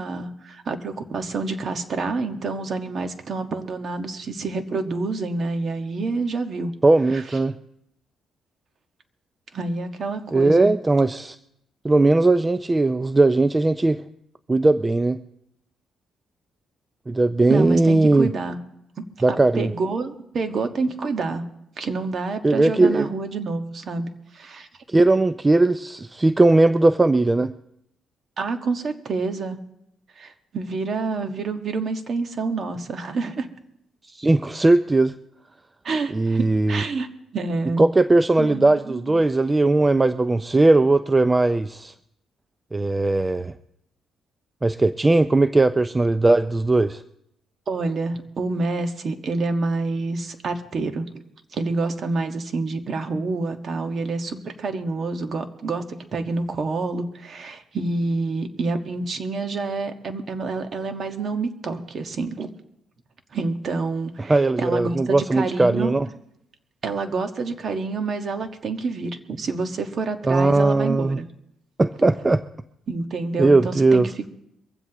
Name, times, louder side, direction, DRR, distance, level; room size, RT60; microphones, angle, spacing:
voice 1, 0.0-6.7 7.1-7.2 9.5-10.7 17.5-18.6 19.0-21.4 21.8-24.1 24.3-24.7 28.4-29.6 30.2-33.5 35.8-37.1 37.3-37.9 38.4-39.2 47.7-51.1 51.5-62.5 63.3-65.9 66.8-71.3 72.9-74.0, right 3 dB, 50° right, 7 dB, 1.5 m, -28 dB
voice 2, 6.8-7.6 10.3-11.4 11.8-14.0 14.5-15.2 17.1-18.3 19.2-19.7 22.4-23.1 24.9-27.5 34.1-35.2 36.1-36.8 37.8-41.9 42.7-43.5 44.6-47.0 64.3-66.1 70.2-71.2 71.8-72.4 73.4-74.1, right 2 dB, 20° right, 12 dB, 0.4 m, -18 dB
23.0 x 15.5 x 3.0 m, 0.79 s
cardioid pair, 90°, 0 cm